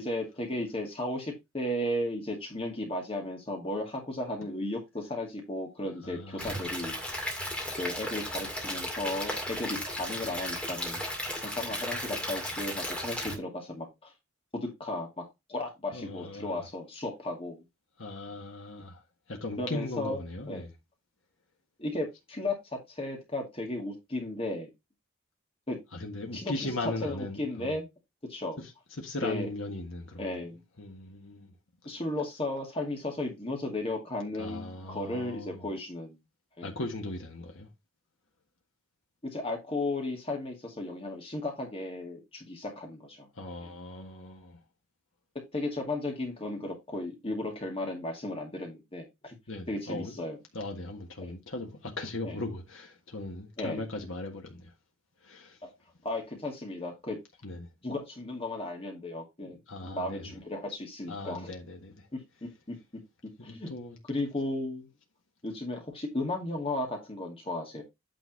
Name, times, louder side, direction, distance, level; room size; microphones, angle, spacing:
voice 1, 0.0-7.0 7.8-11.0 11.4-14.1 14.5-15.2 15.5-17.6 19.6-20.2 20.5-20.7 21.8-24.7 25.7-25.8 26.3-26.5 27.0-27.9 28.3-28.6 29.2-29.5 30.2-30.6 31.9-36.2 36.6-36.7 39.2-43.3 43.6-43.7 45.5-49.4 49.7-50.4 51.2-51.3 52.3-52.4 53.6-53.8 55.6-55.7 56.0-57.2 57.8-59.6 59.8-61.5 62.1-62.8 63.4-63.7 64.1-64.9 65.4-67.8, left 1 dB, 25° left, 2.1 m, -35 dB
voice 2, 6.0-6.7 15.9-16.7 18.0-19.0 19.3-20.7 25.9-27.7 28.6-28.7 29.0-30.2 30.8-31.5 34.4-35.6 36.6-37.7 43.3-44.6 49.5-50.3 50.5-54.7 55.2-55.6 57.4-57.7 59.4-60.3 61.1-62.1 63.4-64.0, left 2 dB, 65° left, 1.5 m, -38 dB
Stream / Liquid, 6.4-13.4, equal, 5° left, 2.1 m, -35 dB
9.1 x 4.0 x 4.0 m
head